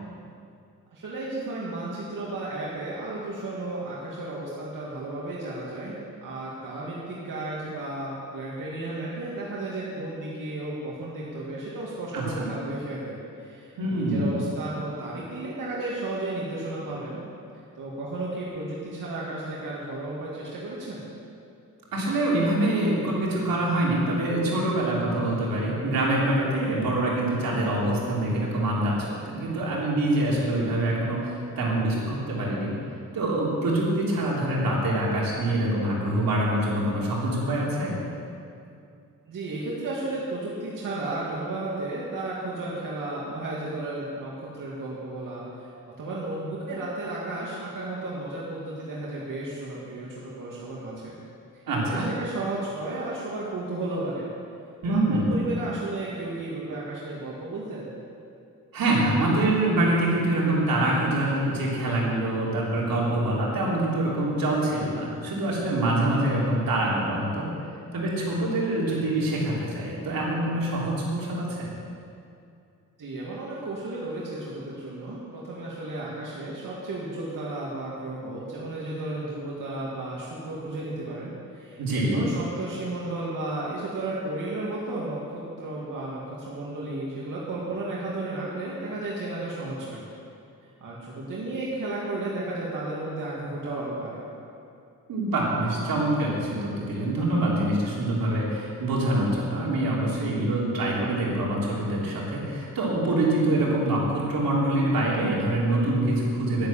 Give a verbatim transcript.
আসলে এই যে ধরেন মানচিত্র বা অ্যাপে আলোর সহ আকাশের অবস্থানটা ভালোভাবেই জানা যায়। আর তারাভিত্তিক গাইড বা প্ল্যানেটেরিয়াম অ্যাপে দেখা যায় যে কোন দিকে ও কখন দেখতে হবে সেটাও স্পষ্টভাবে আচ্ছা। তারা দেখিয়ে দেয়। হুম। নিচের অবস্থান ও তারিখ দিলে দেখা যায় সহজেই নির্দেশনা পাবেন। তো কখনো কি প্রযুক্তি ছাড়া আকাশ দেখার ঘরোয়া উপায় চেষ্টা করেছেন? আসলে ওইভাবে কোনো কিছু করা হয়নি। তবে ছোটবেলার কথা বলতে পারি। গ্রামের বাড়িতে বড়রা কিন্তু চাঁদের অবস্থান দেখে এরকম আন্দাজ করতেন। কিন্তু আমি নিজে আসলে ওইভাবে এখনো তেমন কিছু করতে পারিনি। তো প্রযুক্তি ছাড়া ধরেন রাতের আকাশ নিয়ে এরকম আগ্রহ বাড়ানোর জন্য কোনো সহজ উপায় আছে? জি, এক্ষেত্রে আসলে প্রযুক্তি ছাড়া ঘর বানাতে তারা খোঁজার খেলা বা এই যে ধরেন নক্ষত্রের গল্প বলা অথবা নোটবুকে রাতের আকাশ আঁকার মতো মজার পদ্ধতি দেখা যায় বেশ জনপ্রিয় ছোট বড় সবার মাঝে। এতে আচ্ছা। শেখা সহজ হয় আর সবার কৌতূহলও বাড়ে। তো হুম। আপনার পরিবারে আসলে কেউ কি এভাবে আকাশ নিয়ে গল্প বলতেন? হ্যাঁ, আমাদের বাড়িতে কিন্তু এরকম তারা খোঁজার যে খেলাগুলো, তারপর গল্প বলা তেমন কিন্তু ওরকম চল ছিল না। শুধু আসলে মাঝে, মাঝে এরকম তারা গোনা হতো। তবে ছোটদের যদি শেখাতে চাই, তো এমন কোনো সহজ কৌশল আছে? জি, এমন অনেক কৌশলই রয়েছে ছোটদের জন্য। প্রথম এ আসলে আকাশে সবচেয়ে উজ্জ্বল তারা বা গ্রহ যেমন এই যে ধরেন ধ্রুব তারা বা শুক্র খুঁজে নিতে পারেন। জি। এরপর সপ্তর্ষিমণ্ডল বা এই যে ধরেন ওরিয়নের মতো নক্ষত্র বা নক্ষত্রমণ্ডলী সেগুলো কল্পনা রেখা ধরে আঁকলে দেখা যায় চেনাটা সহজ হয়। আর ছোটদের নিয়ে খেলা করলে দেখা যায় তাদের মধ্যে আগ্রহটাও আরো বাড়ে। বাহ! বেশ চমৎকার কিছু তথ্য দিলেন। ধন্যবাদ জিনিসটা সুন্দরভাবে বোঝানোর জন্য। আমি অবশ্যই এগুলো ট্রাই করে দেখব আমার ছোটদের সাথে। তো পরিচিত এরকম নক্ষত্রমণ্ডলীর বাইরে ধরেন নতুন কিছু খুঁজে বের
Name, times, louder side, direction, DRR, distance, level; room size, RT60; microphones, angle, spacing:
voice 1, 0.9-17.2 17.8-21.0 39.3-45.7 46.0-51.2 51.9-54.3 54.9-57.9 73.0-90.0 90.8-94.2, right 2 dB, 65° right, -6 dB, 2.4 m, -33 dB
voice 2, 12.1-12.5 13.8-14.4 21.9-32.7 33.1-38.0 51.7-52.1 54.8-55.4 58.7-67.5 67.9-71.7 81.8-82.3 95.1-106.7, right 1 dB, 85° right, -4 dB, 3.4 m, -25 dB
11.0 x 10.5 x 7.4 m, 2.5 s
cardioid pair, 95°, 34 cm